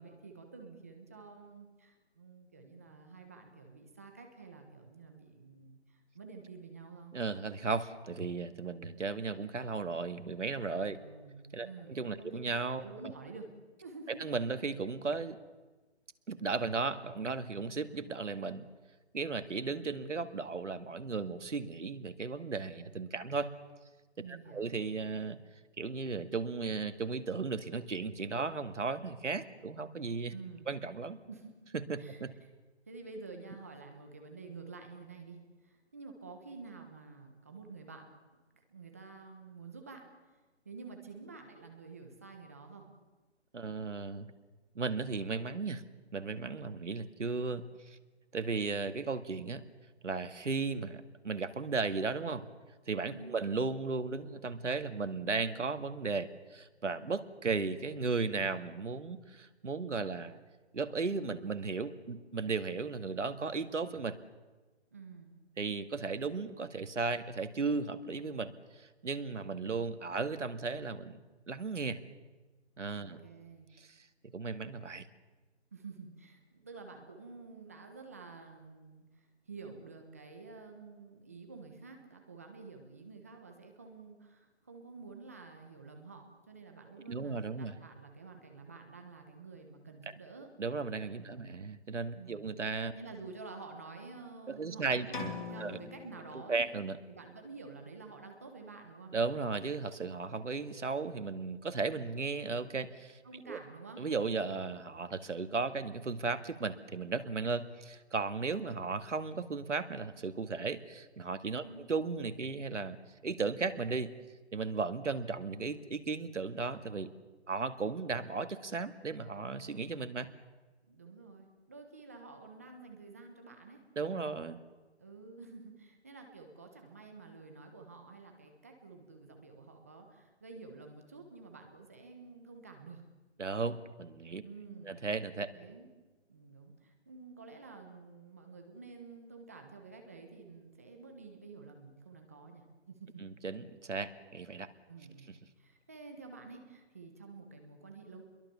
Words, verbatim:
Vậy thì có từng khiến cho, ừm, kiểu như là, hai bạn, kiểu, bị xa cách hay là, kiểu như là, bị mất niềm tin về nhau không? Ờ, thật ra thì không, tại vì, à, tụi mình, à, chơi với nhau cũng khá lâu rồi, mười mấy năm rồi, cho nên nói chung là hiểu nhau. Em có câu hỏi đấy được. Bản thân mình đôi khi cũng có giúp đỡ bạn đó, bạn đó đôi khi cũng xếp giúp đỡ lại mình, nghĩa là chỉ đứng trên cái góc độ là mỗi người một suy nghĩ về cái vấn đề tình cảm thôi. Cho nên Mình ừ, hiểu. thì, à, kiểu như là, chung, a, chung ý tưởng được thì nói chuyện chuyện đó, hông thì thôi nói khác, cũng hông có gì Ừm. quan trọng lắm. Thế thì bây giờ nha, hỏi lại một cái vấn đề ngược lại như thế này đi. Thế nhưng mà có khi nào mà có một người bạn, người ta muốn giúp bạn, thế nhưng mà chính bạn lại là người hiểu sai người đó không? Ờ, mình á thì may mắn nha, mình may mắn là mình nghĩ là chưa. Tại vì, ờ, cái câu chuyện á là khi mà mình gặp vấn đề gì đó, đúng hông? Thì bản thân mình luôn luôn đứng ở tâm thế là mình đang có vấn đề và bất kỳ cái người nào mà muốn muốn, gọi là, góp ý với mình, mình hiểu, ừm, mình đều hiểu là người đó có ý tốt với mình. Ừm. Thì có thể đúng, có thể sai, có thể chưa hợp lý với mình, nhưng mà mình luôn ở cái tâm thế là mình lắng nghe. À, Ô kê. thì cũng may mắn là vậy. Tức là bạn cũng đã rất là hiểu được cái, ơ, ý của người khác, đã cố gắng để hiểu ý người khác và sẽ không không có muốn là hiểu lầm họ, cho nên là bạn cũng luôn Đúng rồi, là đúng đặt rồi. bạn là cái hoàn cảnh là bạn đang là cái người mà cần À, giúp đỡ. đúng rồi, mình đang cần giúp đỡ mà, cho nên ví dụ Ừm, người ta nghĩa là dù cho là họ nói, có ơ, thể họ sai, nói ờ, theo một cái cách nào không đó khác đâu nữa. thì bạn vẫn hiểu là đấy là họ đang tốt với bạn, đúng không? Đúng rồi, chứ thật sự họ hông có ý xấu thì mình có thể mình nghe, ờ, ô kê. Ví Thông dụ cảm, đúng không? ví dụ giờ, ờ, họ thực sự có cái những cái phương pháp giúp mình thì mình rất là mang ơn. Còn nếu mà họ không có phương pháp hay là thật sự cụ thể, mà họ chỉ nói chung Ừm. chung này kia hay là ý tưởng khác mình đi, thì mình vẫn trân trọng những cái ý ý kiến, ý tưởng đó, tại vì họ cũng đã bỏ chất xám để mà họ suy nghĩ cho mình mà. Đúng rồi, đôi khi là họ còn đang dành thời gian cho bạn ấy. Đúng rồi. Ừ, nên là, kiểu, có chẳng may mà lời nói của họ hay là cái cách dùng từ, giọng điệu của họ có gây hiểu lầm một chút nhưng mà bạn cũng sẽ thông cảm được. Đúng, mình nghĩ Ừm, nên thế, nên thế. thế ừm, đúng. Ừm, có lẽ là mọi người cũng nên thông cảm theo cái cách đấy thì sẽ bớt đi những cái hiểu lầm không đáng có nhỉ? Ừm, chính xác, nghĩ vậy đó. Ừm. Thế theo bạn ấy, thì trong một cái mối quan hệ lâu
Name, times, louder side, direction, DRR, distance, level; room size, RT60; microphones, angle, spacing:
voice 1, 0.0-7.2 10.9-12.4 12.8-13.5 13.8-14.2 24.2-24.7 30.3-30.7 31.3-31.5 32.0-32.2 32.9-38.1 38.5-40.0 40.6-42.9 53.1-53.5 64.9-65.3 73.0-73.7 75.7-90.5 91.2-91.6 92.1-92.5 92.9-96.7 97.1-99.1 103.2-104.0 111.6-111.9 120.9-123.8 125.0-133.0 134.4-135.0 135.5-135.9 136.3-143.2 144.9-145.3 145.6-148.2, right 4 dB, 15° right, 4 dB, 1.2 m, -50 dB
voice 2, 7.1-11.0 11.5-12.8 14.2-15.4 16.3-18.6 19.1-23.5 24.3-25.4 25.8-30.3 30.7-31.2 31.9-32.3 43.5-44.3 44.8-45.8 46.1-48.0 48.3-49.6 50.0-52.5 52.9-60.4 60.7-64.2 65.6-71.2 71.5-72.0 72.8-73.2 73.8-74.1 74.3-75.1 87.1-87.8 90.6-92.9 94.5-95.3 95.6-95.8 96.5-97.0 99.1-103.2 103.5-103.6 104.0-113.0 113.2-114.1 114.5-117.1 117.5-120.3 124.0-124.6 133.4-134.4 134.8-135.5 143.2-144.7, right 4 dB, 85° right, 10 dB, 2.1 m, -35 dB
sound 1, 95.1-97.0, left 5 dB, 45° left, 2.7 m, -43 dB
29.0 x 22.5 x 7.1 m, 1.2 s
hypercardioid pair, 180°, 35 cm